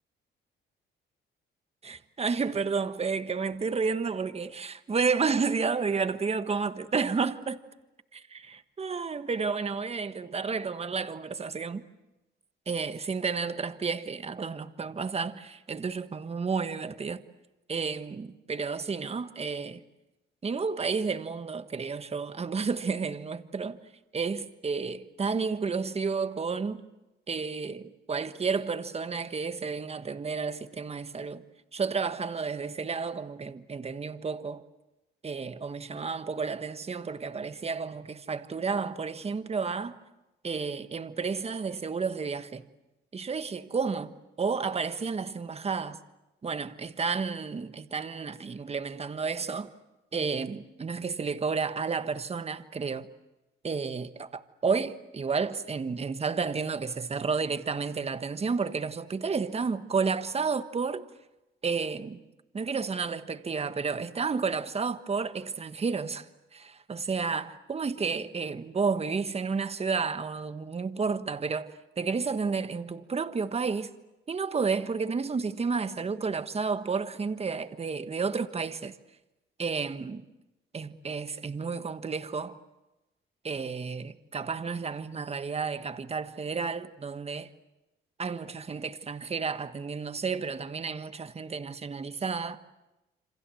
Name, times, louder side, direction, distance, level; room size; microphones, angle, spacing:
voice 1, 1.8-7.6 8.1-11.8 12.7-17.2 17.7-19.8 20.4-23.8 24.1-26.8 27.3-31.4 31.7-34.6 35.2-40.0 40.4-42.6 43.1-46.0 46.4-49.7 50.1-53.1 53.6-61.1 61.6-62.2 62.5-73.9 74.3-79.0 79.6-80.2 80.7-82.6 83.4-87.5 88.2-92.6, right 5 dB, 30° right, 1.4 m, -31 dB
28.0 x 26.0 x 7.8 m
cardioid pair, 90°, 20 cm